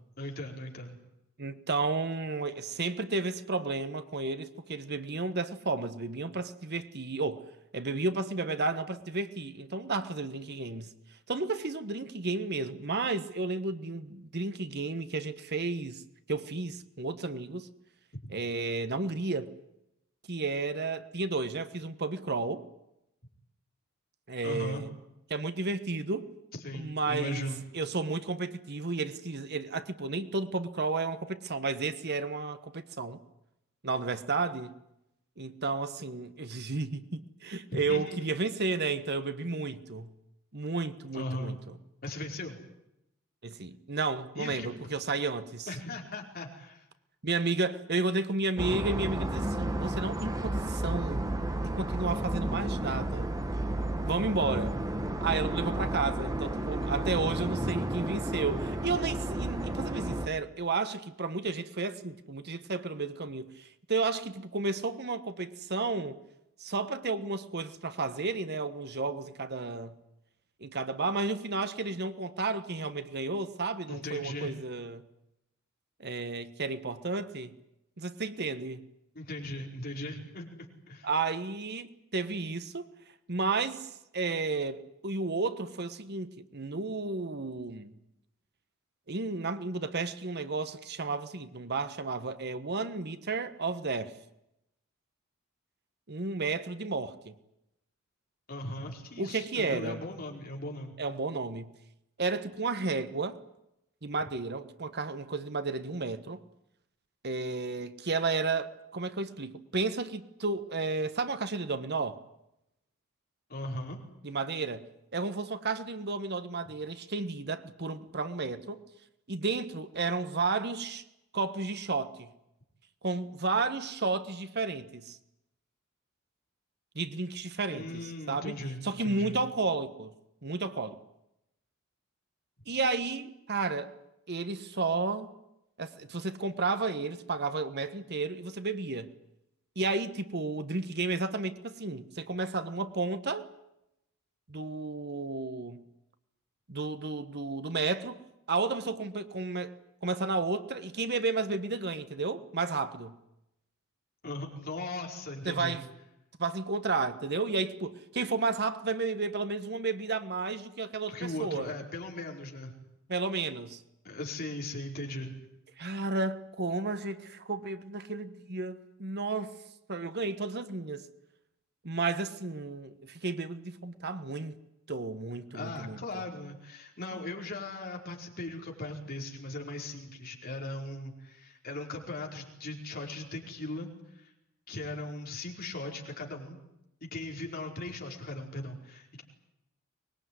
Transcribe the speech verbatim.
Não entendo, não entendo. Então, sempre teve esse problema com eles, porque eles bebiam dessa forma, eles bebiam pra se divertir, ou é, bebiam pra se embebedar, não pra se divertir. Então não dá pra fazer drink games. Então eu nunca fiz um drink game mesmo, mas eu lembro de um drink game que a gente fez, que eu fiz com outros amigos, é, na Hungria, que era. Tinha dois, né? Eu fiz um pub crawl, Aham, que é muito divertido, sim, mas imagino. eu sou muito competitivo e eles quis- ele- ah, tipo, nem todo pub crawl é uma competição, mas esse era uma competição na universidade. Então, assim, eu queria vencer, né? Então eu bebi muito. Muito, muito, Aham. muito. Mas você venceu? Esse. Não, não E o que. lembro, porque eu saí antes. Minha amiga, eu encontrei com minha amiga e minha amiga disse assim: você não tem condição de continuar fazendo mais nada. Vamos embora. Aí ela me levou pra casa. Então, tipo, até hoje eu não sei quem venceu. E eu nem. E, e pra ser bem sincero, eu acho que pra muita gente foi assim. Tipo, muita gente saiu pelo meio do caminho. Então eu acho que, tipo, começou com uma competição só pra ter algumas coisas pra fazerem, né? Alguns jogos em cada, em cada bar. Mas no final acho que eles não contaram quem realmente ganhou, sabe? Não foi uma Entendi, coisa é, que era importante. Não sei se você entende. entendi, entendi. Aí teve isso, mas é, e o outro foi o seguinte: no em, na, em Budapeste tinha um negócio que chamava o seguinte, num bar chamava é, One Meter of Death, um metro de morte. Aham, que que é O que é isso? que É, é um bom era? nome, é um bom nome. É um bom nome. Era tipo uma régua de madeira, tipo uma, ca- uma coisa de madeira de um metro, é, que ela era, como é que eu explico? Pensa que tu, é, sabe uma caixa de dominó? Aham, De madeira, é como se fosse uma caixa de dominó de madeira estendida por um, para um metro, e dentro eram vários copos de shot, com vários shots diferentes, de drinks diferentes, Hum, sabe? entendi, Só que muito entendi. alcoólico, muito alcoólico. E aí, cara, ele só. Você comprava eles, pagava o metro inteiro e você bebia. E aí, tipo, o drink game é exatamente tipo assim: você começa numa ponta do do, do, do, do metro, a outra pessoa come, come- começa na outra, e quem beber mais bebida ganha, entendeu? Mais rápido. Aham, nossa, Você vai, entendi. você vai se encontrar, entendeu? E aí, tipo, quem for mais rápido vai beber pelo menos uma bebida a mais do que aquela Do outra que o outro, é, pessoa. pelo menos, né? Pelo menos. É, sim, sim, entendi. Cara, como a gente ficou bêbado naquele dia. Nossa, eu ganhei todas as minhas. Mas assim, eu fiquei bêbado de vomitar muito, muito, muito, Ah, muito. claro, né? Não, eu já participei de um campeonato desses, mas era mais simples. Era um, era um campeonato de shot de tequila, que eram cinco shots pra cada um. E quem vi, não, três shots pra cada um, perdão.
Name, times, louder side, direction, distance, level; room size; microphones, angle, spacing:
voice 1, 0.2-1.0 24.4-24.9 26.5-27.6 37.7-38.3 41.1-41.6 42.0-42.6 44.4-44.7 45.7-46.8 73.9-74.5 79.1-81.1 98.5-100.9 113.5-114.0 127.7-129.4 154.2-155.8 161.1-162.7 164.0-165.3 175.5-184.3 184.7-186.6 187.0-189.2, left 2 dB, 45° left, 4.9 m, -38 dB
voice 2, 1.4-10.9 11.3-16.0 16.3-17.7 18.3-19.5 20.3-22.6 24.3-24.9 25.3-26.3 26.7-27.5 27.7-33.2 33.8-34.7 35.4-40.1 40.5-41.5 43.4-45.7 47.2-51.2 51.7-53.3 54.0-54.8 55.2-66.2 66.6-69.9 70.6-75.0 76.0-77.5 78.0-78.8 81.0-82.9 83.3-87.9 89.1-94.1 96.1-97.3 99.2-100.0 101.0-101.7 102.2-103.4 104.0-106.4 107.2-112.2 114.2-118.8 119.3-121.0 121.3-122.3 123.0-125.2 126.9-128.6 128.8-130.1 130.4-131.0 132.7-133.9 134.3-135.3 135.8-139.1 139.8-143.5 144.5-145.8 146.7-148.2 148.5-149.7 150.0-153.1 155.4-155.8 156.4-161.7 163.1-163.8 165.8-169.5 169.9-171.1 171.8-174.6 174.9-176.0, right 3 dB, 50° right, 1.4 m, -32 dB
sound 1, 48.6-60.3, right 1 dB, 15° right, 1.5 m, -32 dB
24.0 x 21.0 x 9.6 m
head